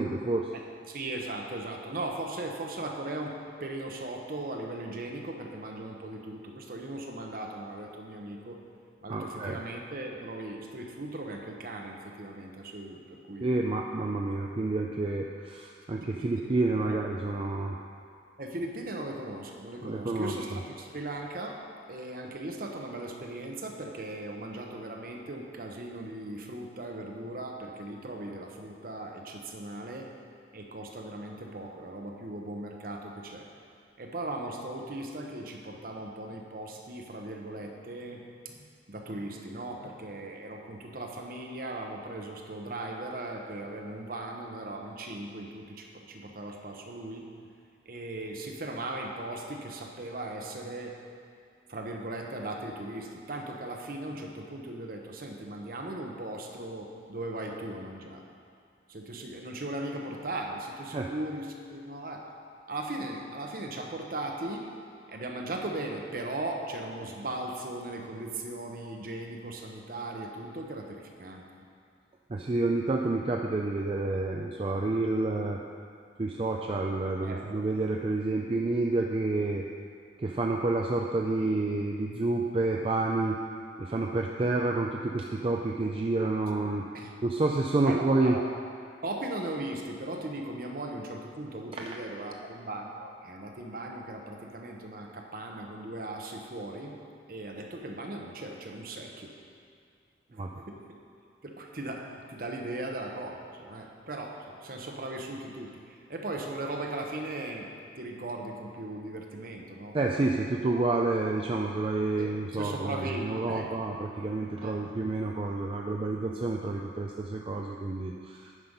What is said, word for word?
Forse. Eh, sì, esatto, esatto. No, forse, forse la Corea è un periodo sotto a livello igienico perché mangiano un po' di tutto. Questo io non sono mai andato, me l'ha detto un mio amico. Allora, okay. Effettivamente trovi street food, trovi anche il cane, effettivamente. Su, per cui... Eh, ma mamma mia, quindi anche, anche Filippine magari sono... Eh, Filippine non le conosco, non le conosco. Io sono stato in Sri Lanka e anche lì è stata una bella esperienza perché ho mangiato veramente un casino di frutta e verdura, perché lì trovi della frutta eccezionale e costa veramente poco, la roba più a buon mercato che c'è. E poi avevamo questo autista che ci portava un po' nei posti, fra virgolette, da turisti, no? Perché ero con tutta la famiglia, avevamo preso questo driver che aveva un van, noi eravamo cinque, in tutti ci, ci portava a spasso lui, e si fermava in posti che sapeva essere, fra virgolette, adatti ai turisti. Tanto che alla fine a un certo punto gli ho detto, senti, ma andiamo in un posto dove vai tu a mangiare. Siete sicuri? Non ci voleva mica portare, siete sicuri? sicuri? No, eh. alla, fine, alla fine ci ha portati e abbiamo mangiato bene, però c'era uno sbalzo nelle condizioni igienico-sanitarie e tutto che era terrificante. Eh sì, ogni tanto mi capita di vedere, non so, reel sui social, dove fanno vedere per esempio in India che, che fanno quella sorta di, di zuppe, pani, e fanno per terra con tutti questi topi che girano. Non so se sono poi... Topi non ne ho visti, però ti dico, mia moglie a un certo punto ha avuto l'idea di andare in bagno, è andata in bagno che era praticamente una capanna con due assi fuori e ha detto che il bagno non c'era, c'era un secchio. Ah. Per cui ti dà, ti dà l'idea della roba, cioè, eh, però siamo sopravvissuti tutti. E poi sono le robe che alla fine ti ricordi con più divertimento, no? Eh sì, se tutto uguale, diciamo, se vai so, in Europa praticamente trovi più o meno con la globalizzazione, trovi tutte le stesse cose, quindi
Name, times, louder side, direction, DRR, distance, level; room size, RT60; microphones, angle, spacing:
voice 1, 0.0-0.5 9.1-9.6 13.4-17.8 19.8-20.3 60.9-61.1 72.3-75.6 76.2-79.6 80.2-83.4 83.8-86.8 87.2-88.4 91.8-91.9 100.4-100.5 109.9-118.5, right 2 dB, 30° right, 0 dB, 0.4 m, -29 dB
voice 2, 0.5-8.6 9.0-13.5 16.0-17.0 18.4-21.6 21.9-30.1 30.5-33.5 34.0-47.3 47.9-51.0 51.7-58.2 58.9-62.3 62.7-64.7 65.1-71.4 77.2-77.4 86.9-87.1 87.8-88.4 89.0-97.0 97.3-99.3 100.3-101.0 101.4-107.7 107.9-110.0 112.2-113.8 114.6-114.9, right 2 dB, 50° right, 2 dB, 0.9 m, -38 dB
9.8 x 5.7 x 5.2 m, 2.3 s
head